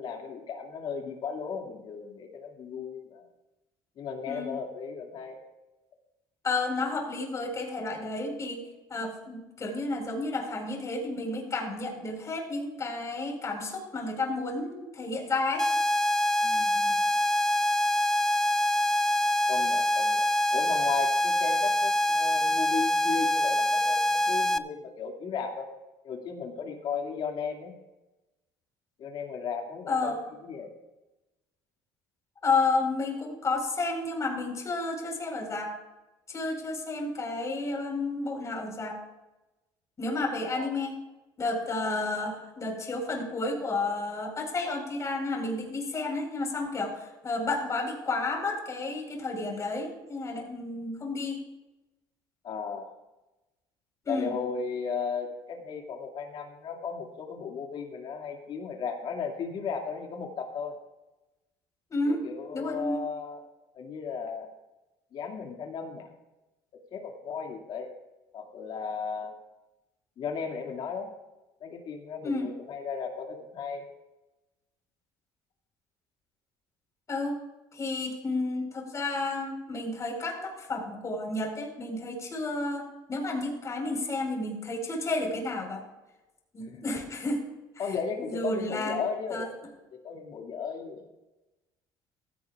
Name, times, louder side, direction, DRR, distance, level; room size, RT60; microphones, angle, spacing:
voice 1, 0.0-3.3 4.0-5.4 16.4-17.0 19.5-25.7 26.0-27.7 29.0-30.7 40.5-40.7 52.4-52.9 54.1-60.8 62.0-63.4 63.8-64.5 65.1-66.1 66.9-67.9 68.3-69.3 70.2-71.1 71.6-73.8 86.6-87.0 87.8-89.5 90.0-91.0, left 5 dB, 55° left, 2 dB, 2.3 m, -35 dB
voice 2, 6.4-8.6 8.9-15.6 29.9-30.2 32.4-35.7 36.3-39.0 40.0-40.9 41.4-51.4 54.0-54.3 61.9-62.2 62.5-63.0 72.2-72.5 77.1-77.4 77.7-85.8 86.5-87.4 88.2-89.0 89.3-89.5, left 3 dB, 30° left, 1 dB, 4.5 m, -31 dB
sound 1, 15.6-24.6, left 1 dB, 5° left, 0.4 m, -25 dB
15.5 x 15.5 x 2.5 m, 1.0 s
cardioid pair, 100°, 10 cm